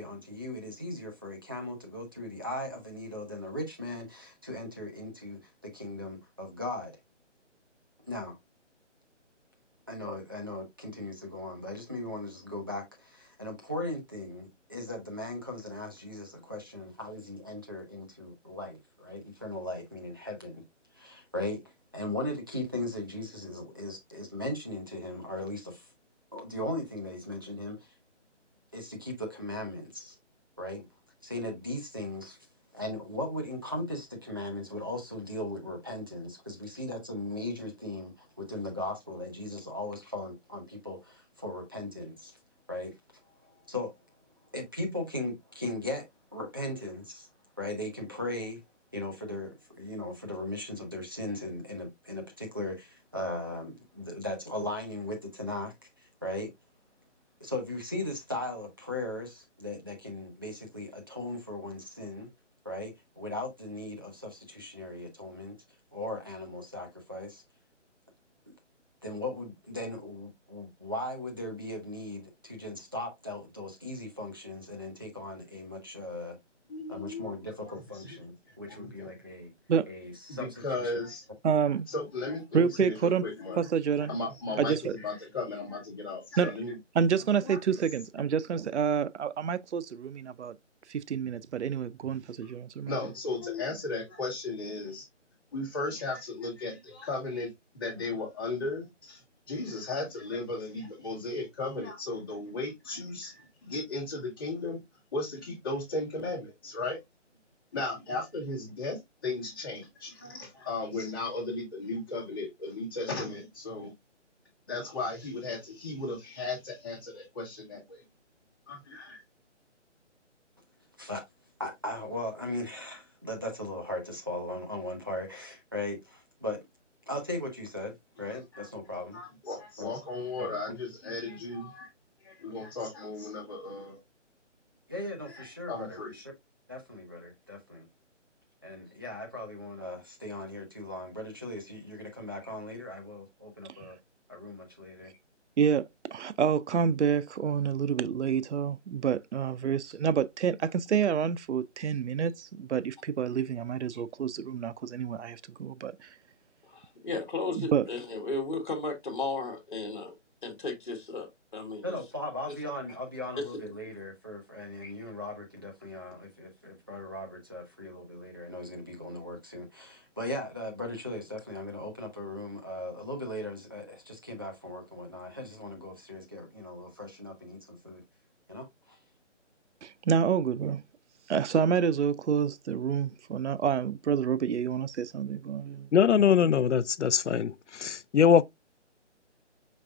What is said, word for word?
unto you. It is easier for a camel to go through the eye of a needle than a rich man to enter into the kingdom of God. Now, I know, I know it continues to go on, but I just maybe want to just go back. An important thing is that the man comes and asks Jesus a question, how does he enter into life, right? Eternal life, meaning heaven, right? And one of the key things that Jesus is is, is mentioning to him, or at least the, the only thing that he's mentioned him, is to keep the commandments, right? Saying that these things, and what would encompass the commandments would also deal with repentance, because we see that's a major theme within the gospel, that Jesus is always calling on people for repentance, right? So if people can can get repentance, right, they can pray, you know, for their, for, you know, for the remissions of their sins in, in a in a particular, um, th- that's aligning with the Tanakh, right? So if you see the style of prayers that, that can basically atone for one's sin, right, without the need of substitutionary atonement or animal sacrifice, then what would then why would there be a need to just stop th- those easy functions and then take on a much uh, a much more difficult function, which would be like a But a substitution? Because um, so let me let real me say quick, this hold real on, quick, man. Pastor Jordan. My, my I mic just is about to come and I'm about to get out. no, So no, let me I'm just gonna say two seconds. I'm just gonna say uh, I, I might close the room in about fifteen minutes. But anyway, go on, Pastor Jordan. Sorry, my no. bad. So to answer that question is, we first have to look at the covenant that they were under. Jesus had to live underneath the Mosaic covenant. So the way to s- get into the kingdom was to keep those Ten Commandments, right? Now, after his death, things changed. Um, we're now underneath the new covenant, the New Testament. So that's why he would have to he would have had to answer that question that way. But I, I well, I mean, that that's a little hard to swallow on, on one part, right? But I'll take what you said, right? That's no problem. Walk, walk on water. I just added you. We're gonna talk more whenever uh Yeah, yeah, no, for sure, I'm brother, for free. sure, definitely, brother, definitely. And yeah, I probably won't uh, stay on here too long, brother Chilius. You, you're gonna come back on later. I will open up a, a room much later. Yeah, I'll come back on a little bit later, but uh, very soon. No, but ten. I can stay around for ten minutes. But if people are leaving, I might as well close the room now, because anyway, I have to go. But Yeah, close it, but and we'll we'll come back tomorrow and uh, and take this up. I mean, No, no, it's Bob. I'll it's be on. I'll be on a it's little bit later for, for and, and you and Robert can definitely uh if if, if brother Robert's uh, free a little bit later. I know he's gonna be going to work soon. But yeah, uh, brother Chilius, definitely. I'm gonna open up a room uh, a little bit later. I, was, I just came back from work and whatnot. I just want to go upstairs, get you know a little freshen up and eat some food. You know. now all good, bro. Uh, so I might as well close the room for now. Uh, brother Robert, yeah, you wanna say something? Go ahead. No, no, no, no, no. That's that's fine. Yeah, well,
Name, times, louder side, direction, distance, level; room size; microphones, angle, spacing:
voice 1, 0.0-6.9 8.0-8.4 9.9-20.6 20.9-21.6 21.9-25.9 26.3-27.9 28.7-30.1 30.6-30.8 31.2-32.4 32.7-42.4 42.7-42.9 43.4-43.9 44.5-46.0 46.3-47.3 47.6-48.6 48.9-56.5 57.4-62.3 62.6-65.6 65.9-67.4 69.0-76.3 76.9-79.5 79.9-80.9 81.5-81.6 121.0-121.2 121.6-126.6 127.1-129.2 129.8-129.9 130.4-130.5 134.9-136.3 136.7-137.9 138.6-144.0 144.3-145.1 161.8-178.0 178.5-179.0, left 1 dB, 20° right, 0.7 m, -38 dB
voice 2, 76.7-78.2 78.6-79.1 80.3-81.2 81.6-83.7 84.0-86.8 87.4-87.6 92.8-95.1 95.5-97.5 97.7-99.2 99.5-104.8 105.1-107.0 107.7-113.9 114.7-118.0 118.7-119.2 128.3-128.7 129.1-131.9 132.2-134.0 135.3-136.2, left 3 dB, 20° left, 1.9 m, -36 dB
voice 3, 81.4-81.9 82.5-83.2 83.6-84.2 84.6-85.0 86.4-86.5 87.0-90.6 90.9-93.0 143.8-143.9 145.6-156.2 157.6-157.9 179.8-180.8 181.3-185.9, right 7 dB, 65° right, 0.5 m, -28 dB
voice 4, 156.7-160.1 160.4-162.0 163.4-163.6 164.8-164.9, left 3 dB, 40° left, 1.5 m, -35 dB
voice 5, 185.9-188.4, left 8 dB, 70° left, 0.5 m, -22 dB
5.2 x 4.2 x 2.4 m
figure-of-eight pair, 175°, 37 cm